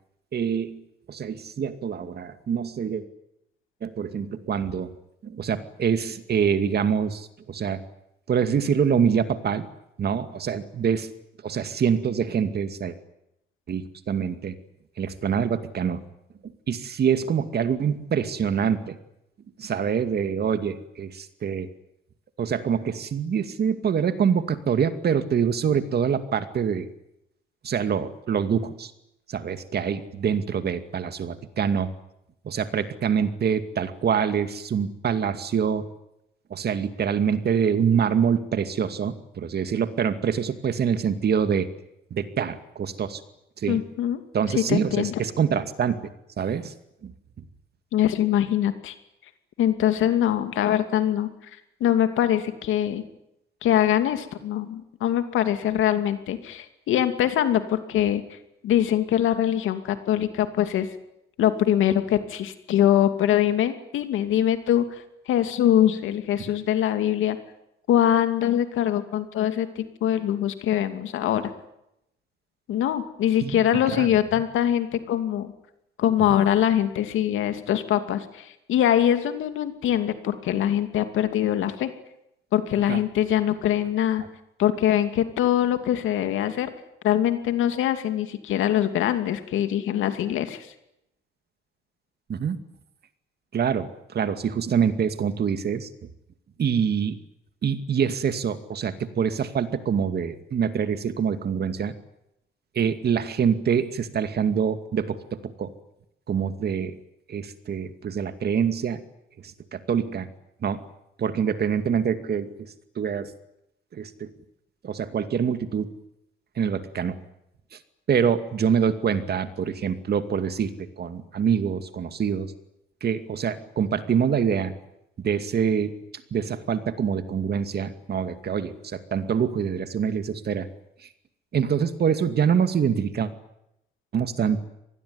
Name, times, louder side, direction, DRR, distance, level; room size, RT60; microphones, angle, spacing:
voice 1, 0.3-0.8 1.1-3.0 3.8-4.9 5.2-7.8 8.3-9.7 10.0-11.1 11.4-13.0 13.7-14.6 15.0-16.0 16.7-19.0 19.6-21.7 22.4-26.9 27.6-28.9 29.3-31.9 32.4-35.9 36.5-41.7 42.1-43.2 43.6-43.8 44.3-46.0 46.4-46.7 47.0-47.1 73.4-73.5 73.9-74.1 74.3-74.4 82.9-83.0 92.3-92.6 93.5-95.9 96.6-97.2 97.6-101.9 102.8-105.7 106.3-107.0 107.3-109.0 109.4-110.3 110.6-110.8 111.2-113.3 113.9-114.3 114.8-115.9 116.6-117.2 117.7-117.8 118.1-122.5 123.0-124.7 125.2-125.9 126.3-130.7 131.5-133.3 134.1-134.6, right 7 dB, 55° right, 10 dB, 2.3 m, -25 dB
voice 2, 43.7-44.2 44.7-45.2 47.9-48.9 49.6-51.3 51.8-53.0 53.6-58.2 58.6-60.9 61.4-65.0 65.3-67.4 67.9-71.4 72.7-75.5 76.0-81.9 82.5-84.2 84.6-86.7 87.0-90.7, left 11 dB, 85° left, 9 dB, 2.6 m, -23 dB
25.5 x 20.0 x 9.7 m, 0.85 s
cardioid pair, 90°, 20 cm